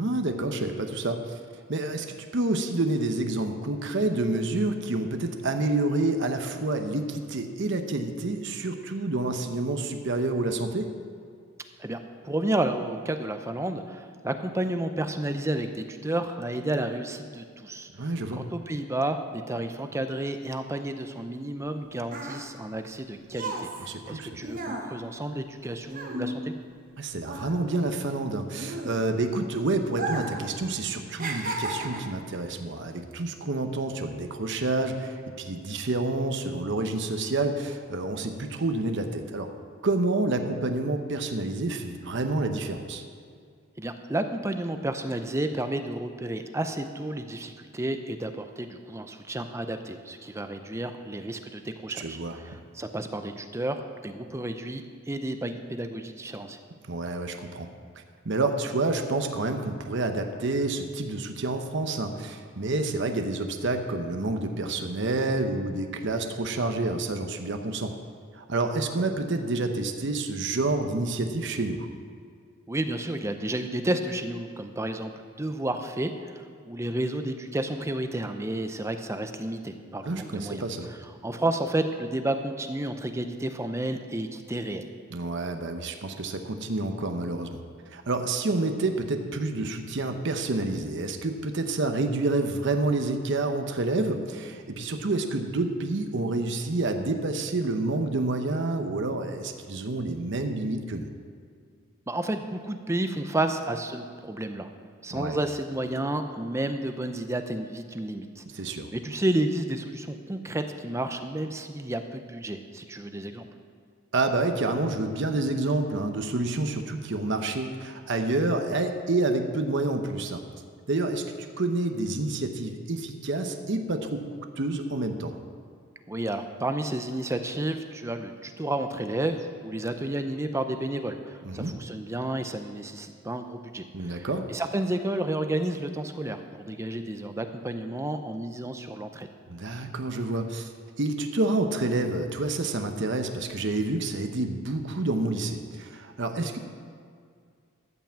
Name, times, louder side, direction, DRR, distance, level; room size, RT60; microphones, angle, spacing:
voice 1, 0.0-1.4 1.7-10.9 18.0-18.4 23.8-24.3 27.0-39.5 39.8-43.0 52.0-52.4 56.9-57.7 58.2-67.9 68.3-71.9 80.0-80.9 85.1-101.1 105.1-105.4 108.5-108.9 114.1-120.4 120.9-124.3 124.6-125.3 131.4-131.7 133.9-134.5 139.5-140.7 141.0-146.6, right 2 dB, 60° right, 6 dB, 0.8 m, -28 dB
voice 2, 12.2-18.1 18.3-26.5 43.8-56.6 72.7-75.1 75.4-80.6 81.2-84.9 102.1-104.7 105.0-113.5 126.1-139.3, right 1 dB, 15° right, 7 dB, 0.5 m, -31 dB
rpg - cute girl dialogue sounds, 21.6-27.0 27.2-29.4 29.9-30.5 30.8-32.2 32.9-33.1, right 2 dB, 40° right, 1.1 m, -34 dB
13.5 x 5.9 x 7.4 m, 2.2 s
head